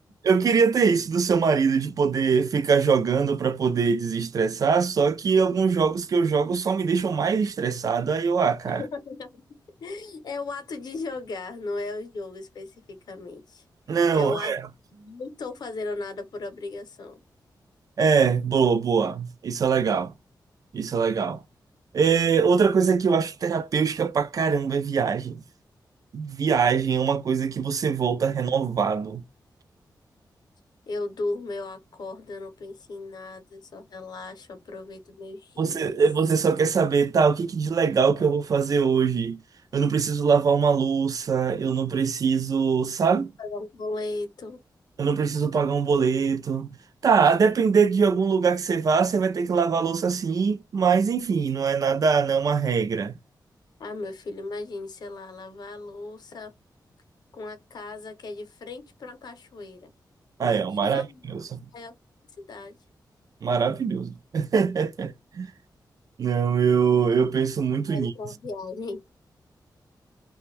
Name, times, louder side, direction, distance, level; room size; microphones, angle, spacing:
voice 1, 0.2-8.8 13.9-14.6 18.0-20.1 20.7-21.4 21.9-25.4 26.1-29.2 35.6-39.4 39.7-43.3 45.0-46.7 47.0-53.1 60.4-61.6 63.4-65.5 66.2-68.1, right 5 dB, 50° right, 0.3 m, -23 dB
voice 2, 8.6-9.4 9.8-13.6 14.1-14.5 14.9-17.2 30.9-36.0 38.1-38.3 43.4-44.6 53.8-56.5 57.3-59.9 60.4-60.5 60.8-61.4 61.7-61.9 62.4-62.8 67.9-69.0, left 3 dB, 65° left, 0.7 m, -36 dB
2.5 x 2.2 x 3.2 m
wide cardioid pair, 175°, 8 cm